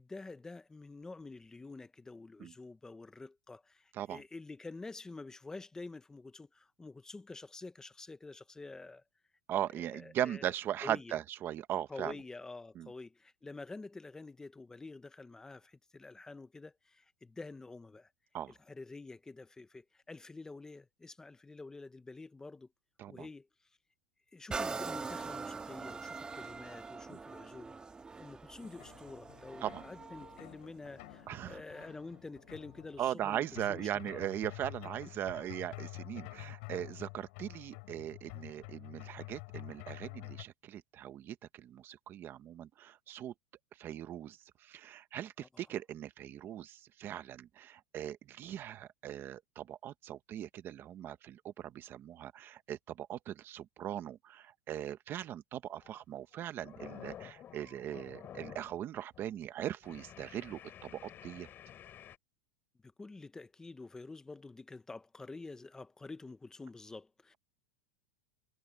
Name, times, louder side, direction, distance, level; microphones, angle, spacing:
voice 1, 0.0-9.0 9.7-10.5 10.8-11.2 11.9-18.1 18.5-22.7 23.1-23.5 24.3-27.8 28.2-34.2 45.4-45.6 62.8-67.3, left 3 dB, 5° left, 0.7 m, -48 dB
voice 2, 9.5-12.1 12.8-12.9 18.3-18.5 23.0-23.3 27.1-27.2 29.6-29.8 31.3-31.6 33.0-43.3 43.8-44.4 44.6-61.5, right 11 dB, 30° right, 1.1 m, -39 dB
sound 1, 24.5-32.1 32.7-32.8, right 4 dB, 10° right, 1.5 m, -43 dB
sound 2, 28.6-40.5, left 32 dB, 55° left, 3.6 m, -49 dB
sound 3, 55.7-56.0 56.4-58.8 59.1-59.4 59.8-62.2, left 10 dB, 25° left, 4.9 m, -51 dB
supercardioid pair, 160°, 8 cm